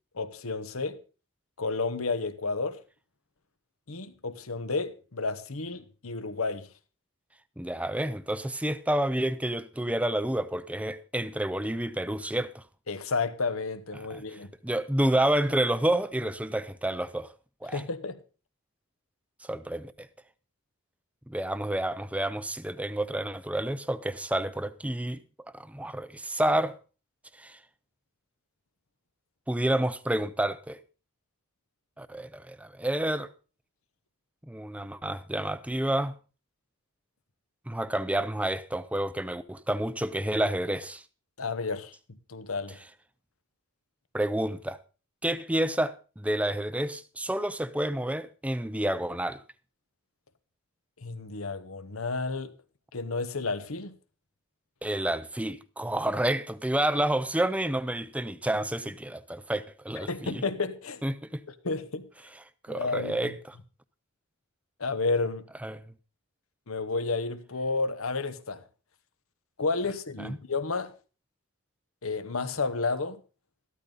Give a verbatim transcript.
Opción C, Colombia y Ecuador. Y opción D, Brasil y Uruguay. Ya ves, entonces sí estaba bien que yo tuviera la duda, porque es entre Bolivia y Perú, ¿cierto? Exactamente, muy Ah, bien. Yo dudaba entre los dos y resulta que están los dos. Bueno, sorprendente. Veamos, veamos, veamos si te tengo otra de naturaleza o qué sale por aquí. Vamos a revisar. Pudiéramos preguntarte, a ver, a ver, a ver, una más llamativa. Vamos a cambiarnos a esto, un juego que me gusta mucho, que es el ajedrez. A ver, tú dale. Pregunta, ¿qué pieza del ajedrez solo se puede mover en diagonal? En diagonal, que no es el alfil. El alfil, correcto. Te iba a dar las opciones y no me diste ni chance siquiera. Perfecto, el alfil. Dale. Correcto. A ver, Ah, me voy a ir por... A ver, está. ¿Cuál es el ah, idioma eh, más hablado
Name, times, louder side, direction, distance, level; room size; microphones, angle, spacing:
voice 1, 0.1-1.0 1.6-2.8 3.9-6.7 12.9-14.5 17.7-18.2 41.4-42.8 51.0-52.5 52.9-54.0 60.1-61.0 61.6-62.1 62.7-63.3 64.8-65.5 66.7-68.6 69.6-70.9 72.0-73.2, left 3 dB, 70° left, 1.1 m, -31 dB
voice 2, 7.6-12.6 13.9-17.3 17.6-17.8 19.4-20.1 21.3-25.2 25.5-26.8 27.4-27.6 29.5-30.8 32.0-33.3 34.5-36.1 37.7-41.0 44.1-44.8 45.2-49.4 54.8-60.4 61.0-61.4 62.6-63.6 65.6-65.9 70.2-70.4, right 1 dB, 5° right, 0.5 m, -29 dB
13.5 x 12.5 x 3.9 m
head